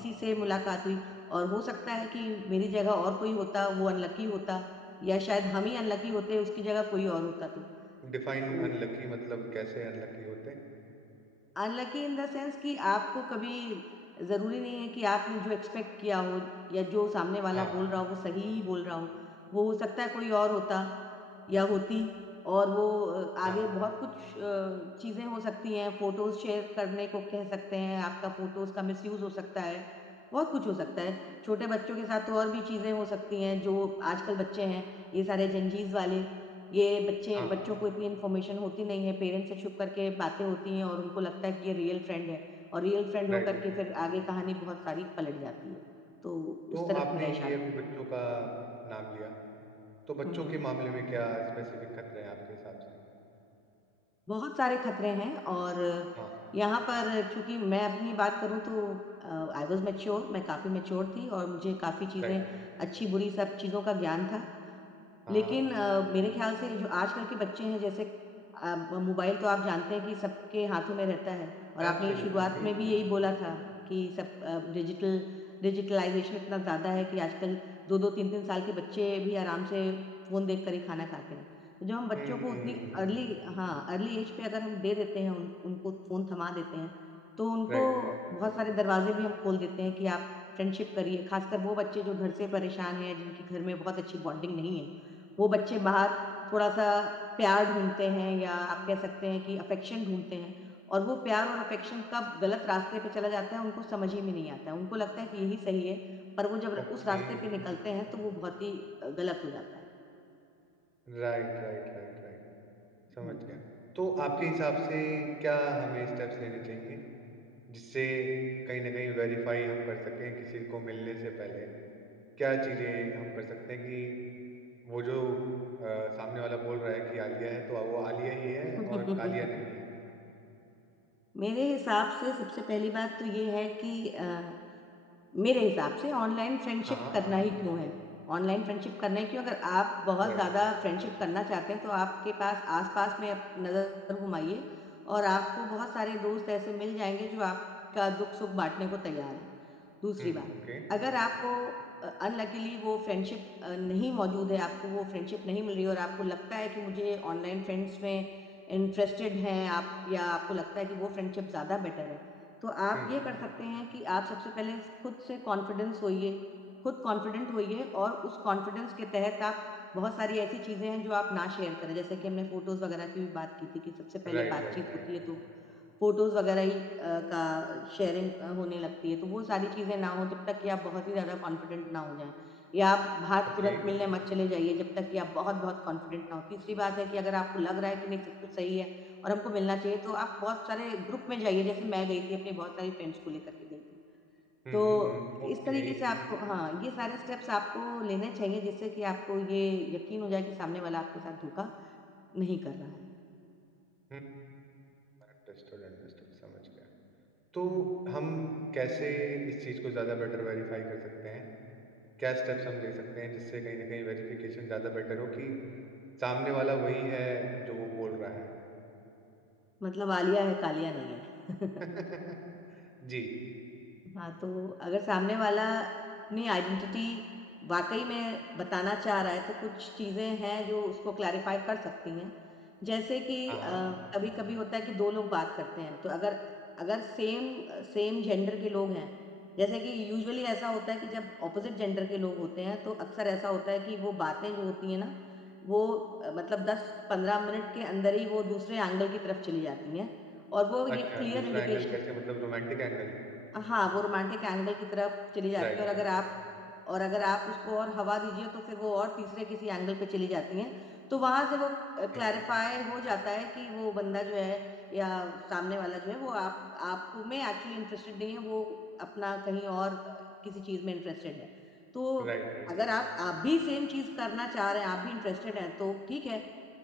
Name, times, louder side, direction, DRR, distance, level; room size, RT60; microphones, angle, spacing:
voice 1, 0.0-4.7 5.0-7.6 8.5-8.7 11.6-13.8 14.2-19.1 19.5-20.9 21.5-22.2 22.4-29.8 30.3-34.8 35.1-36.3 36.7-42.4 42.7-45.8 46.2-47.5 50.2-50.6 54.3-56.1 56.5-62.4 62.8-64.4 65.3-68.1 68.5-73.6 73.9-75.2 75.6-77.6 77.9-80.0 80.3-81.4 81.8-86.9 87.4-90.2 90.6-94.9 95.4-96.1 96.5-100.6 100.9-106.0 106.4-109.8 113.2-113.6 128.8-129.3 131.3-134.6 135.3-137.9 138.3-144.6 145.1-147.6 147.9-149.5 150.0-150.5 150.9-151.7 152.0-158.3 158.7-162.2 162.6-166.4 166.8-169.6 169.9-173.5 174.1-175.4 176.0-188.9 189.2-193.8 194.7-201.7 202.3-203.0 219.8-221.8 224.1-225.9 226.3-227.2 227.6-232.3 232.8-236.4 236.8-239.1 239.6-245.1 245.6-250.1 250.5-251.8 253.5-256.3 256.9-264.6 264.9-271.5 271.9-272.3 272.7-276.4, left 3 dB, 10° left, 6 dB, 1.0 m, -33 dB
voice 2, 8.0-10.5 17.5-17.7 23.4-23.6 37.3-37.5 43.3-43.5 46.7-48.5 48.8-49.3 50.1-52.7 56.2-56.3 62.2-62.4 65.3-65.6 71.8-72.9 82.1-83.3 87.7-87.9 106.8-107.5 111.1-112.4 113.2-113.6 113.9-117.0 117.7-118.3 118.7-121.7 122.4-124.2 124.8-125.4 125.8-129.8 136.9-137.5 140.2-140.4 150.2-150.8 162.9-163.1 174.2-175.0 183.6-183.8 194.6-195.9 204.1-204.2 205.5-206.1 206.4-206.8 207.5-211.4 212.2-215.5 216.2-218.5 221.8-222.4 222.8-223.3 233.5-233.8 250.9-253.1 255.6-256.0 262.1-262.3 272.2-272.9, right 3 dB, 15° right, 4 dB, 4.1 m, -36 dB
23.5 x 22.0 x 6.1 m, 2.9 s
figure-of-eight pair, 90°, 0 cm